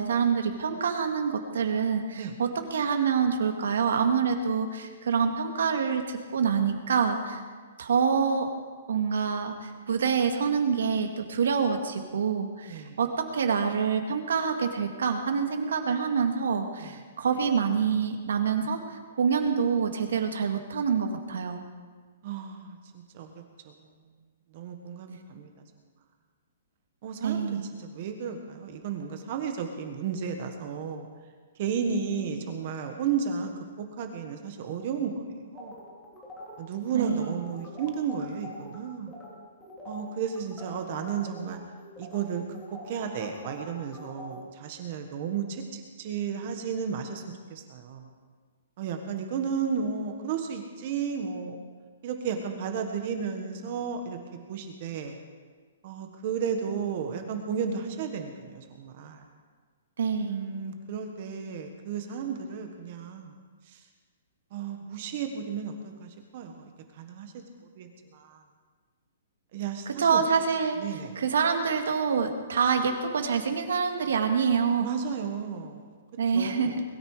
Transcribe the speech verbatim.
사람들이 평가하는 것들은 네. 어떻게 하면 좋을까요? 아무래도 그런 평가를 듣고 나니까 더 뭔가 무대에 서는 게 또 두려워지고 네. '어떻게 나를 평가하게 될까?' 하는 생각을 하면서 네. 겁이 많이 나면서 공연도 제대로 잘 못하는 것 같아요. 아 진짜 어렵죠. 너무 공감이 갑니다 정말. 어 사람들 네. 진짜 왜 그럴까요? 이건 뭔가 사회적인 문제라서 개인이 정말 혼자 극복하기에는 사실 어려운 거예요. 누구나 네. 너무 힘든 거예요 이거는. 어 그래서 진짜 '어 나는 정말 이거를 극복해야 돼.' 막 이러면서 자신을 너무 채찍질하지는 마셨으면 좋겠어요. 아 약간 이거는 어 '그럴 수 있지.' 뭐 이렇게 약간 받아들이면서 이렇게 보시되 어 그래도 약간 공연도 하셔야 되니깐요 정말. 네. 음 그럴 때 그 사람들을 그냥 어 '무시해 버리면 어떨까?' 싶어요. 이게 가능하실지 모르겠지만. 야 그쵸. 사실 사실 네네. 그 사람들도 다 예쁘고 잘생긴 사람들이 아니에요. 맞아요. 그쵸. 네.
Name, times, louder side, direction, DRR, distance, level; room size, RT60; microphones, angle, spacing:
voice 1, 0.0-7.4 7.8-8.5 8.9-21.6 27.2-27.7 36.9-37.4 60.0-60.4 69.9-74.9 76.2-76.7, right 6 dB, 70° right, 5 dB, 2.2 m, -26 dB
voice 2, 22.2-23.3 23.6-23.7 24.5-25.6 27.0-31.1 31.6-33.5 33.8-35.2 35.5-35.7 36.6-39.1 39.8-41.6 42.0-42.6 42.9-47.2 47.5-48.1 48.8-51.6 52.0-54.2 54.5-55.2 55.8-59.2 60.2-63.4 63.7-63.8 64.5-67.3 67.8-68.4 69.5-70.2 70.8-71.2 74.8-75.8 76.3-76.8, right 6 dB, 30° right, 5 dB, 1.3 m, -33 dB
sound 1, 35.5-38.8 39.1-39.3 39.6-44.4, left 1 dB, 5° left, 2.7 m, -44 dB
21.5 x 13.5 x 4.9 m, 1.5 s
hypercardioid pair, 180°, 0 cm